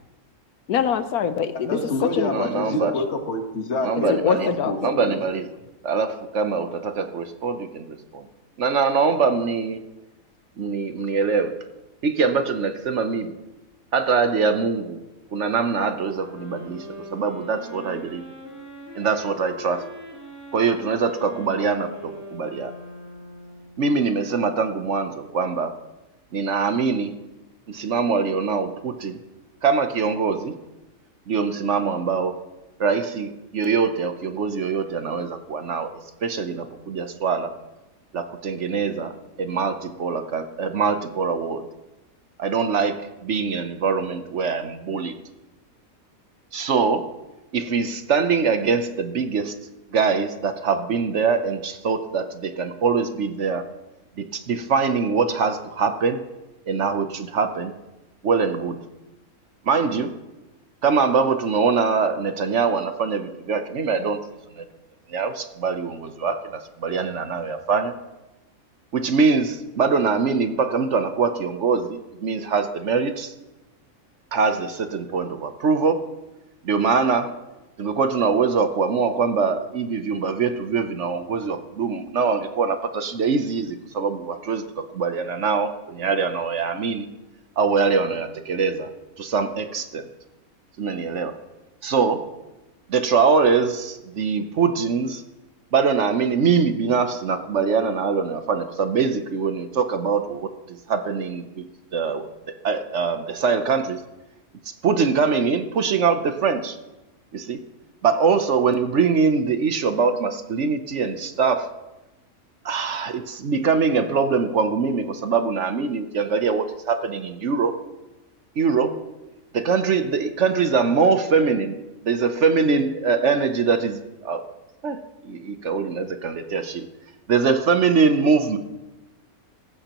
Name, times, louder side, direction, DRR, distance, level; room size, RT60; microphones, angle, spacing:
voice 1, 0.7-2.7 3.9-5.2, left 7 dB, 85° left, 11 dB, 1.3 m, -25 dB
voice 2, 1.7-5.1, left 2 dB, 50° left, 4 dB, 1.7 m, -27 dB
voice 3, 2.3-2.9 3.8-4.5 4.8-5.5 5.8-8.3 8.6-9.8 10.6-11.6 12.0-13.3 13.9-15.0 15.3-18.2 18.9-19.8 20.5-22.7 23.8-25.7 26.3-27.1 27.7-29.2 29.6-30.5 31.3-32.3 32.8-35.9 36.2-37.5 38.1-41.7 42.4-45.1 46.5-47.1 47.5-49.6 49.9-53.7 54.2-56.2 56.7-57.7 58.2-58.8 59.7-60.1 60.8-64.2 64.5-64.6 65.1-67.9 68.9-73.3 74.3-76.0 76.6-77.3 77.8-87.1 87.6-88.9 89.2-90.1 90.8-91.4 91.8-92.2 92.9-95.2 95.7-101.7 101.9-102.3 102.6-104.0 104.8-106.8 107.3-107.6 108.0-111.7 112.6-117.7 118.6-118.9 119.5-121.8 122.0-124.5 124.8-126.9 127.3-128.6, right 5 dB, 60° right, 9 dB, 1.1 m, -23 dB
sound 1, 16.1-23.9, left 1 dB, 10° right, 3.7 m, -40 dB
17.0 x 15.0 x 3.0 m, 1.0 s
omnidirectional pair, 1.5 m